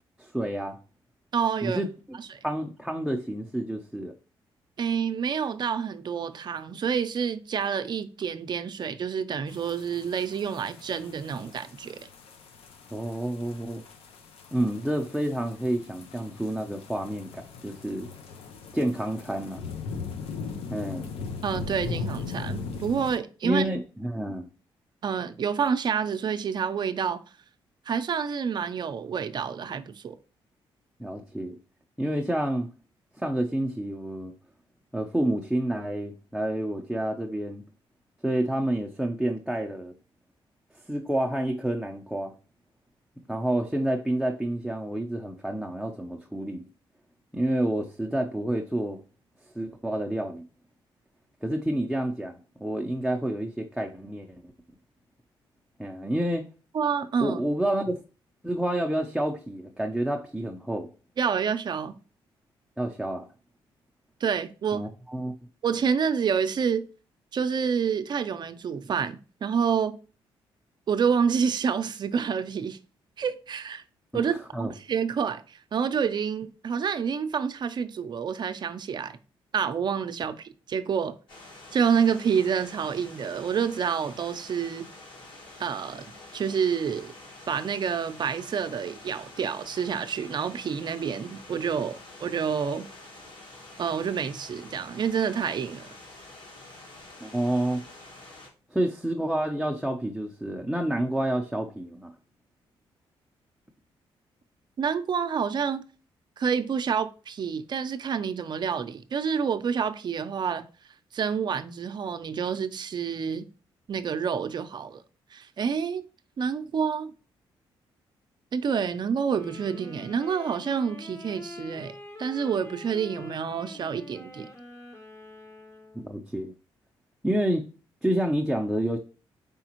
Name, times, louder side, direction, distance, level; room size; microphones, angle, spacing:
voice 1, 0.2-0.8 1.6-2.2 2.4-4.1 12.9-13.8 14.5-18.1 18.7-19.6 20.7-21.1 23.4-24.5 31.0-31.6 32.0-32.7 33.2-34.3 34.9-37.6 38.2-39.9 40.9-42.3 43.3-46.7 47.3-49.0 49.5-50.5 51.4-54.4 55.8-56.5 57.2-58.0 58.4-60.9 62.8-63.3 64.7-65.3 74.1-74.7 97.2-97.8 98.7-102.1 125.9-126.5 127.2-127.7 128.0-129.0, right 1 dB, ahead, 0.6 m, -29 dB
voice 2, 1.3-1.8 4.8-12.0 21.4-23.6 25.0-27.2 27.9-30.2 56.7-57.4 61.2-61.9 64.2-64.8 65.6-66.9 67.3-70.0 70.9-72.8 73.2-73.8 74.1-74.3 74.6-79.2 79.5-81.1 81.7-84.9 85.6-86.0 86.3-87.1 87.5-92.9 93.8-95.9 104.8-105.8 106.4-110.6 111.1-113.5 113.9-115.0 115.3-116.0 116.4-117.1 118.5-121.9 122.2-124.5, right 7 dB, 50° right, 0.5 m, -28 dB
sound 1, 9.5-23.2, left 5 dB, 85° left, 0.7 m, -39 dB
sound 2, 81.3-98.5, left 2 dB, 55° left, 1.7 m, -47 dB
Wind instrument woodwind instrument, 119.3-126.1, left 1 dB, 25° left, 1.0 m, -45 dB
4.9 x 3.5 x 2.9 m
cardioid pair, 85°, 10 cm